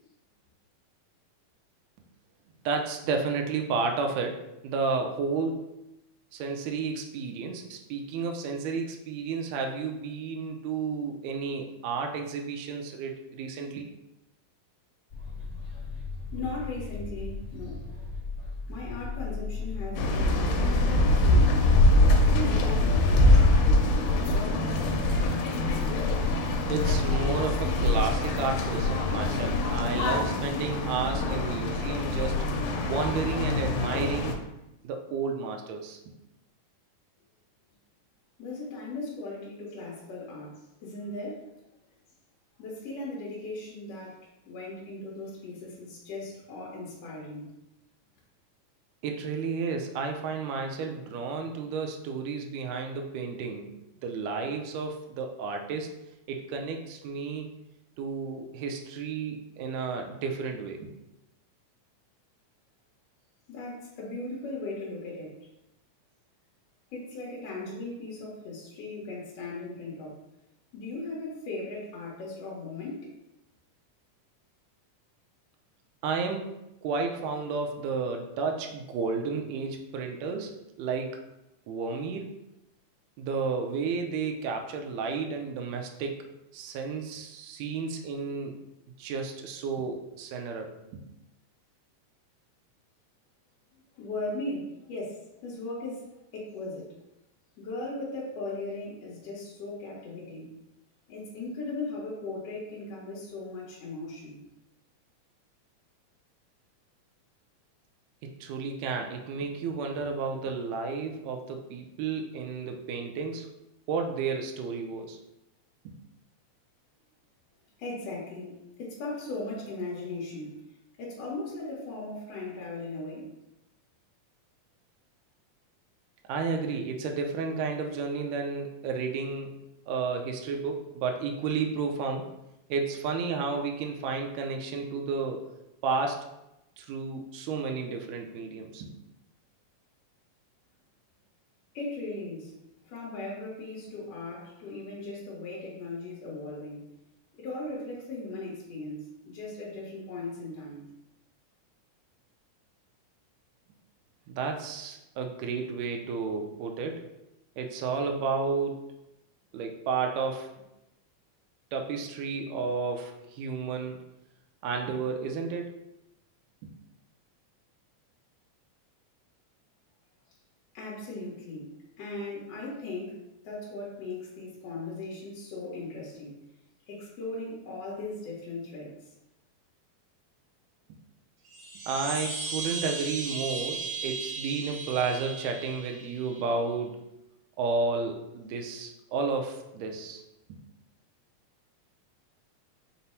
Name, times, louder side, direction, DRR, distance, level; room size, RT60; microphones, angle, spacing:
voice 1, 2.6-5.8 6.3-13.9 26.7-32.4 32.8-34.4 34.8-36.0 49.0-53.7 54.0-56.0 56.3-57.5 58.0-60.9 76.0-76.6 76.8-81.2 81.7-82.3 83.2-86.2 86.5-88.6 89.0-91.0 108.2-113.5 113.9-115.2 115.8-115.9 126.3-129.6 129.9-132.3 132.7-135.4 135.8-136.3 136.8-138.9 154.3-157.0 157.6-158.8 159.5-160.5 161.7-164.0 164.6-165.7 166.6-166.7 181.9-187.0 187.6-190.2 190.5-190.6, right 4 dB, 80° right, 3 dB, 1.6 m, -32 dB
sound 1, 15.1-21.6, left 5 dB, 50° left, 0.8 m, -36 dB
voice 2, 16.3-18.0 18.7-21.9 22.1-23.9 24.3-25.0 38.4-41.5 42.6-44.2 44.5-47.5 63.5-65.5 66.9-70.2 70.7-73.1 94.0-96.1 96.3-96.9 97.6-100.5 101.1-104.4 117.8-120.6 121.0-123.3 141.7-142.5 142.8-146.8 147.4-150.9 170.7-176.3 176.9-179.0, left 2 dB, 65° left, -5 dB, 1.7 m, -38 dB
sound 2, 20.0-34.3, left 2 dB, 85° left, 2.1 m, -24 dB
sound 3, 181.5-186.5, right 4 dB, 65° right, 1.4 m, -36 dB
5.3 x 2.0 x 4.2 m, 0.89 s
omnidirectional pair, 3.6 m